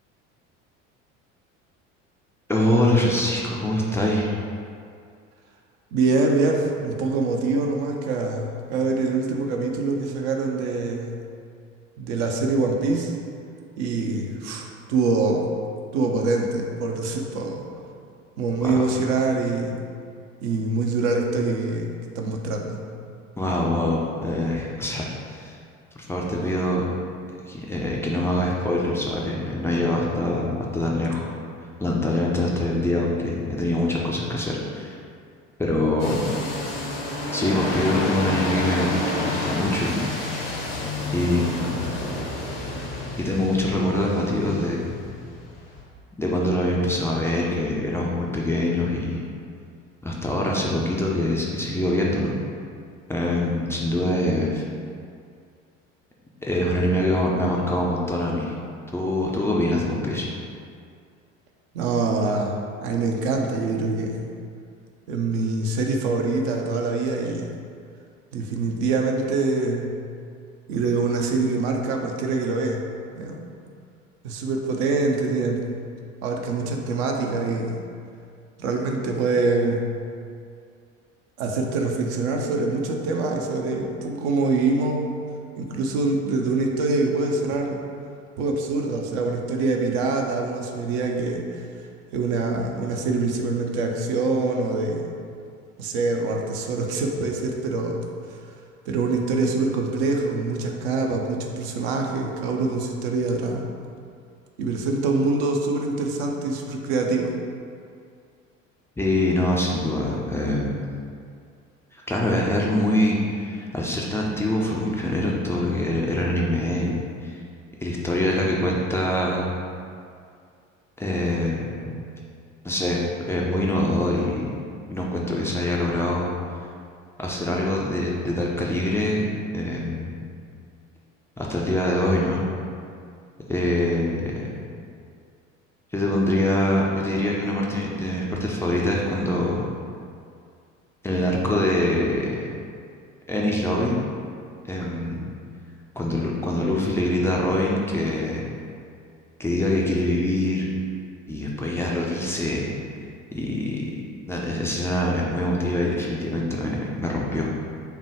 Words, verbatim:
Hola Francisco, ¿cómo estáis? Bien, bien, un poco emotivo nomás que a, a ver el último capítulo que sacaron de, de la serie One Piece y uf, tuvo, tuvo potente, por decir todo. Como muy Wow, emocional y, y muy dura la historia que, que están mostrando. wow, wow. Eh, o sea, por favor te pido que, eh, que no me hagas spoilers, ¿vale? No he llegado hasta, hasta tan lejos. Lamentablemente no estoy el día porque he tenido muchas cosas que hacer. Pero sí, porque el último anime que me, que me gustó mucho y, y, y tengo muchos recuerdos nativos de, de cuando lo había empezado a ver, que éramos muy pequeños y hasta ahora hace poquito que se- sigo viéndolo. Eh, sin duda es, es un anime que me ha me ha marcado un montón a mí. ¿Tú, tú qué opinas de One Piece? No, a, a mí me encanta, yo creo que es mi serie favorita de toda la vida y definitivamente yo creo que es una serie que marca a cualquiera que lo ve. ¿Ya? Es súper potente, tiene, abarca muchas temáticas y realmente puede hacerte reflexionar sobre muchos temas y sobre pu- cómo vivimos, incluso desde una historia que puede sonar un poco absurda, o sea, una historia de pirata, una sería que es una, una serie principalmente de acción o de, no sé, robar tesoros, quizás puede ser, pero, pero una historia súper compleja, con muchas capas, muchos personajes, cada uno con su historia atrás, y presenta un mundo súper interesante y súper creativo. Y no, sin duda. Eh, claro, es algo muy. Al ser tan antiguo, fue muy pionero en todo lo que era, era el anime. Y la historia es la que cuenta. eh, no sé, es muy innovador y, y no encuentro que se haya logrado hacer algo de, de tal calibre eh, hasta el día de hoy, ¿no? Eh, yo te pondría, yo te diría que una parte de mis partes favoritas es cuando en el arco de Enies Lobby, em, cuando, cuando Luffy le grita a Robin que, que diga que quiere vivir y después ya lo dice y la esa escena es muy emotiva y definitivamente me, me rompió.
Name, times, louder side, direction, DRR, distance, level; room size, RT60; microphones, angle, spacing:
voice 1, 2.5-4.3 18.6-18.8 23.4-25.6 26.1-26.8 27.5-31.3 31.8-35.0 35.6-36.4 37.3-40.5 41.1-42.0 43.2-44.9 46.2-49.2 50.0-52.3 53.1-54.6 56.4-58.5 58.9-60.3 109.0-110.8 112.1-117.4 117.8-119.5 121.0-121.9 122.6-123.0 123.3-124.5 124.9-126.3 127.2-129.3 129.5-130.2 131.4-132.4 133.5-134.6 135.9-139.7 141.0-142.5 143.3-144.0 144.6-145.3 146.0-148.4 149.4-150.7 151.3-152.7 153.3-153.9 154.3-157.5, left 1 dB, 5° left, -3 dB, 0.4 m, -24 dB
voice 2, 5.9-11.2 12.0-13.1 13.8-15.4 15.9-17.7 18.4-19.8 20.4-22.8 61.7-64.3 65.1-67.5 68.3-69.9 70.7-72.8 73.1-73.4 74.2-75.9 76.2-77.8 78.6-79.9 81.4-85.2 85.6-87.8 88.4-91.6 92.1-95.1 95.8-98.0 98.9-103.7 104.6-107.3, right 3 dB, 55° right, 1 dB, 0.7 m, -24 dB
sound 1, 36.0-45.8, left 2 dB, 70° left, 0.9 m, -30 dB
5.8 x 2.2 x 3.4 m, 2.3 s
figure-of-eight pair, 60°, 39 cm